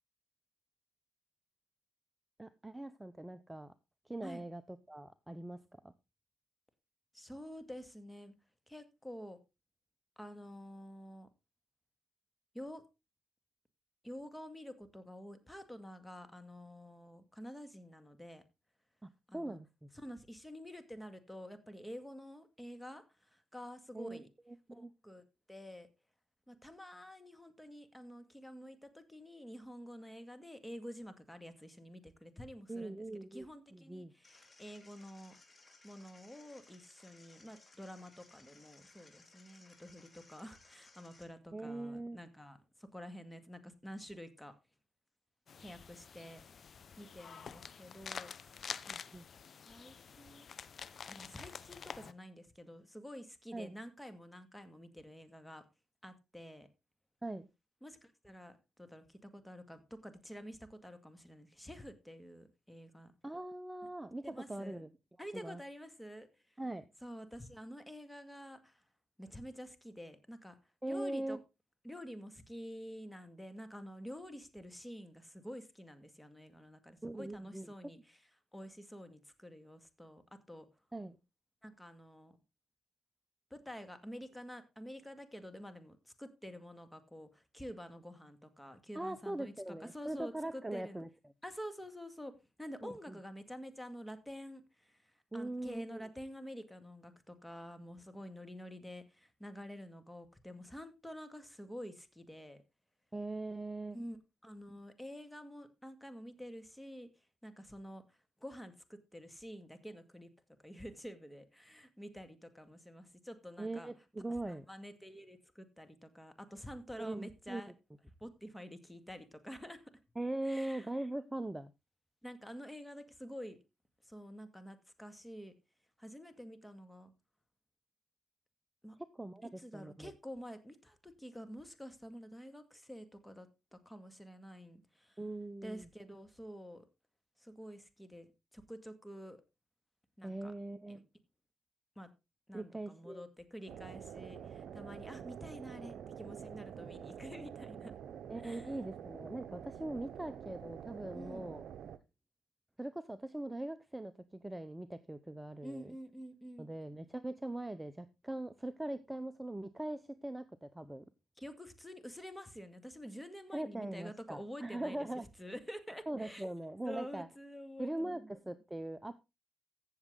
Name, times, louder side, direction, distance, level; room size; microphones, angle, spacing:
voice 1, 2.4-3.7 4.1-5.9 19.0-19.9 23.9-24.2 24.5-24.9 32.7-34.1 41.5-42.2 48.9-49.3 53.5-53.7 57.2-57.5 63.2-64.9 65.3-65.6 66.6-66.9 70.8-71.4 77.0-77.7 80.9-81.2 88.9-91.1 92.8-93.2 95.3-96.0 103.1-104.0 113.6-114.6 117.0-117.6 120.2-121.7 129.1-130.1 135.2-135.9 140.2-141.0 142.5-143.2 148.3-151.6 152.8-155.9 156.6-161.0 163.5-165.3 166.1-167.3 167.8-169.2, right 1 dB, 10° right, 0.8 m, -41 dB
voice 2, 7.1-8.3 8.7-9.4 10.2-11.3 12.5-12.8 14.0-18.4 19.3-19.6 19.9-24.3 24.7-25.9 26.5-35.3 35.8-44.6 45.6-48.8 49.7-50.5 51.0-55.6 56.0-56.7 57.8-63.1 64.2-64.8 65.2-66.6 67.0-68.8 69.2-70.6 70.9-71.4 71.8-78.2 78.5-80.7 81.6-82.4 83.5-91.0 91.4-102.6 103.9-104.2 104.4-110.3 110.6-113.9 114.5-117.7 118.2-119.8 120.4-120.9 122.2-123.6 124.0-125.5 126.0-127.1 128.8-129.0 129.4-135.2 135.6-136.8 137.4-139.4 140.2-140.5 140.9-141.0 142.0-142.1 142.5-147.9 148.4-148.8 151.1-151.5 155.6-156.7 161.4-165.1 165.4-166.4 166.9-168.3, equal, 10° left, 2.1 m, -49 dB
sound 1, 34.2-41.2, left 3 dB, 35° left, 3.4 m, -62 dB
sound 2, 45.5-52.1, left 6 dB, 55° left, 0.8 m, -48 dB
sound 3, 143.7-152.0, right 8 dB, 70° right, 0.7 m, -47 dB
14.5 x 7.3 x 3.8 m
supercardioid pair, 65°, 0 cm